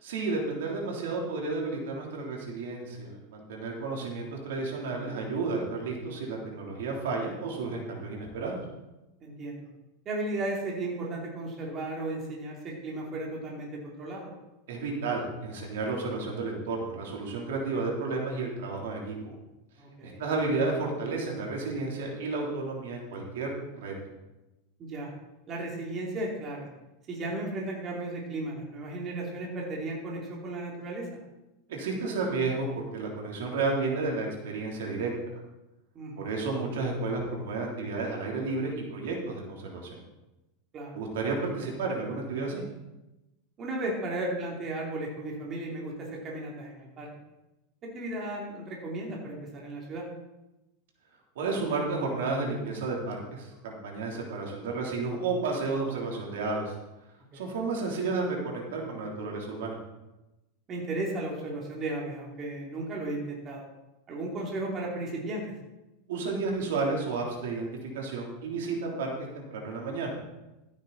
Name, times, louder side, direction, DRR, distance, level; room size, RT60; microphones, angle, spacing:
voice 1, 0.0-8.6 14.7-19.3 20.0-23.9 31.7-35.4 36.2-39.9 40.9-42.6 51.3-56.7 57.3-59.8 66.1-67.7 67.9-70.2, right 3 dB, 85° right, -1 dB, 3.3 m, -32 dB
voice 2, 9.2-9.7 10.0-14.3 19.8-20.2 24.8-25.1 25.5-26.7 27.1-31.1 35.9-36.5 40.7-41.0 43.6-47.1 47.8-50.1 57.3-57.4 60.7-63.7 64.1-65.5, right 2 dB, 30° right, -2 dB, 2.9 m, -35 dB
14.0 x 8.9 x 4.2 m, 0.99 s
supercardioid pair, 145°, 0 cm